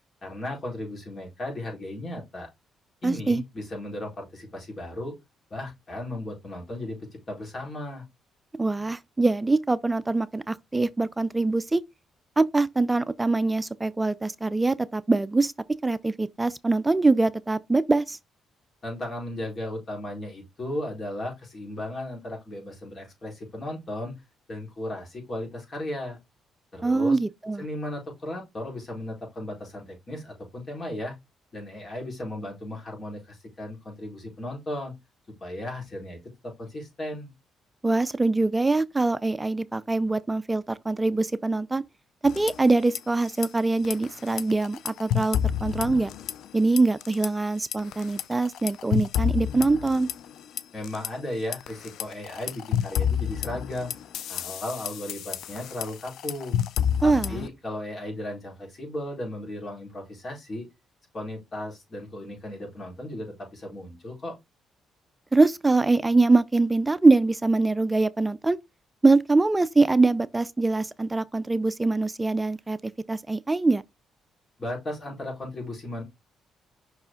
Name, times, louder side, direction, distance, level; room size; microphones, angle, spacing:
voice 1, 0.2-2.5 3.0-5.2 5.5-7.0 7.3-8.0 18.8-24.1 24.5-26.2 26.7-27.2 27.6-31.2 31.5-34.9 35.4-37.3 50.7-53.9 54.3-56.6 57.0-60.7 61.1-64.3 74.6-76.0, left 1 dB, 40° left, 4.3 m, -35 dB
voice 2, 3.0-3.4 8.6-11.8 12.4-15.5 15.8-18.2 26.8-27.6 37.8-41.8 42.2-46.1 46.5-50.1 57.0-57.5 65.3-68.6 69.0-73.8, right 3 dB, 15° right, 0.4 m, -23 dB
sound 1, 42.2-43.0 43.3-43.5 43.8-46.5 46.8-47.3 47.7-51.1 51.5-57.5, left 9 dB, 80° left, 0.5 m, -29 dB
5.7 x 4.8 x 3.7 m
cardioid pair, 90°, 0 cm